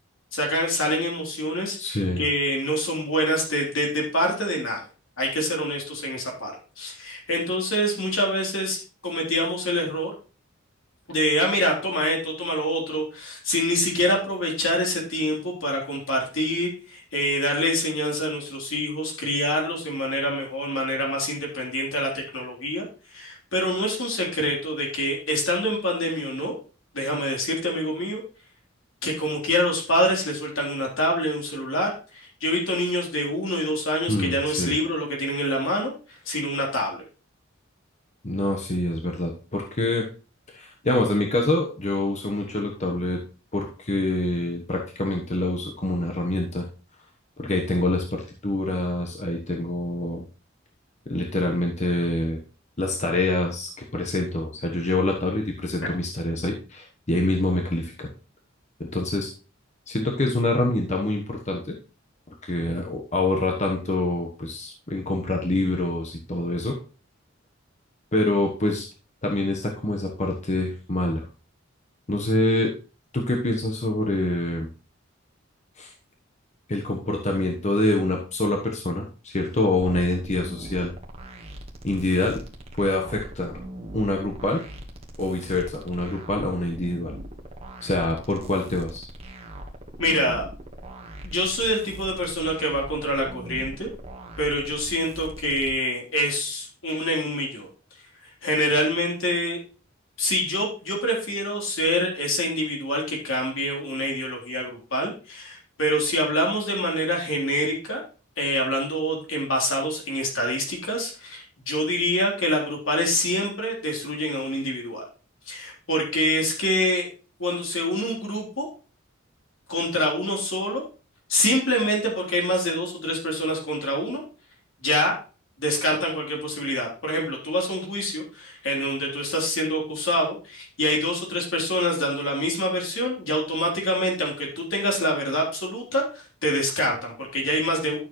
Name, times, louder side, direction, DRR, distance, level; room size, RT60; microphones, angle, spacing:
voice 1, 0.3-4.8 5.2-10.1 11.1-22.8 23.1-26.5 26.9-28.2 29.0-37.0 90.0-90.4 91.2-93.9 94.4-97.7 98.4-99.6 100.2-108.0 108.4-115.0 115.5-117.1 117.4-118.7 119.7-120.8 121.3-124.2 124.8-125.1 125.6-138.0, equal, 80° left, -1 dB, 3.6 m, -26 dB
voice 2, 1.8-2.2 34.1-34.7 38.2-40.1 40.5-43.2 43.5-46.7 47.4-50.2 51.1-52.4 52.8-58.1 58.8-59.3 59.9-61.7 62.4-66.7 68.1-68.9 69.2-71.2 72.1-72.7 73.1-74.7 75.8-75.9 76.7-80.9 81.8-82.4 82.8-83.6 83.9-84.6 85.2-87.1 87.8-89.1, left 2 dB, 35° left, 1 dB, 1.2 m, -26 dB
sound 1, 79.8-95.7, right 1 dB, 30° right, 1.4 m, -41 dB
11.5 x 6.8 x 3.2 m, 0.35 s
head